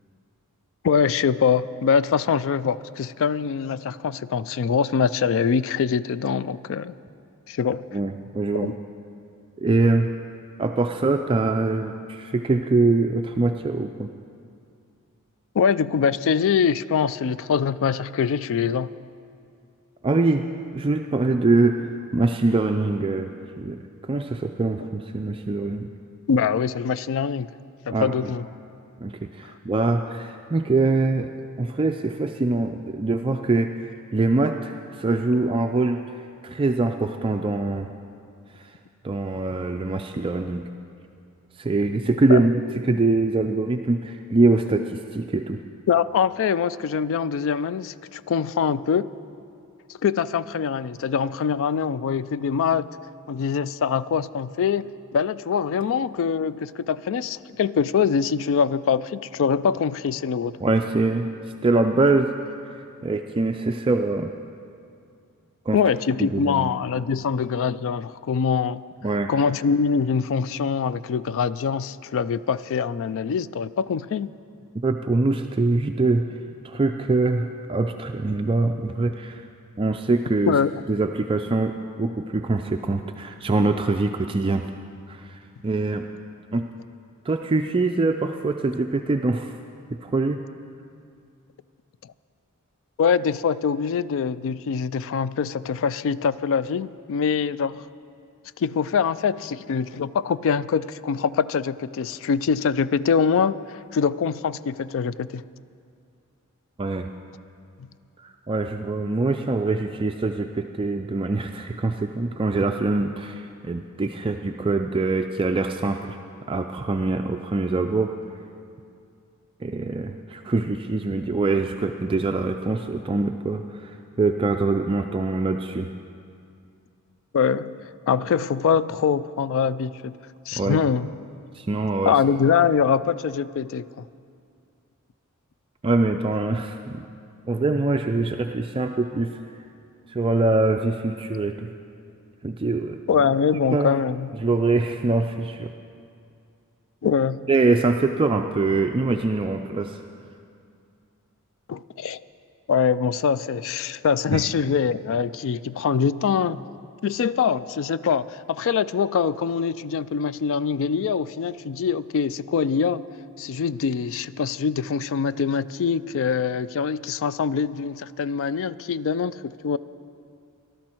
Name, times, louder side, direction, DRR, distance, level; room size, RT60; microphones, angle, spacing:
voice 1, 0.8-6.9 7.5-7.8 8.6-8.7 15.6-18.9 26.3-27.5 27.9-28.5 42.3-42.4 45.9-49.1 50.0-52.9 53.3-60.6 65.7-68.8 69.3-74.4 80.5-80.7 93.0-97.8 98.6-105.4 127.3-127.7 128.1-130.2 130.5-131.1 132.1-133.9 143.1-144.3 147.0-147.4 151.7-152.2 152.7-156.6 157.0-163.0 163.4-169.8, left 6 dB, 60° left, 17 dB, 0.3 m, -23 dB
voice 2, 7.9-8.7 9.6-10.1 10.6-14.1 20.0-20.5 20.7-21.9 22.1-23.3 23.6-25.9 27.9-28.1 29.0-31.3 31.6-36.0 36.4-37.9 38.6-38.7 39.0-40.6 41.6-45.6 60.6-61.3 61.6-62.3 63.0-64.3 65.7-65.8 66.2-66.7 69.0-69.3 74.7-76.2 76.6-79.4 79.8-80.6 80.9-84.7 85.1-86.0 86.5-86.7 87.3-89.6 90.0-90.4 106.8-107.1 108.2-116.2 116.5-118.1 119.6-125.9 130.5-130.8 131.5-132.1 135.8-137.0 137.5-139.4 140.1-141.7 142.4-143.2 143.7-143.9 144.4-145.7 147.5-150.0 154.3-154.4, right 3 dB, 25° right, 5 dB, 0.4 m, -23 dB
19.0 x 12.0 x 4.4 m, 2.4 s
head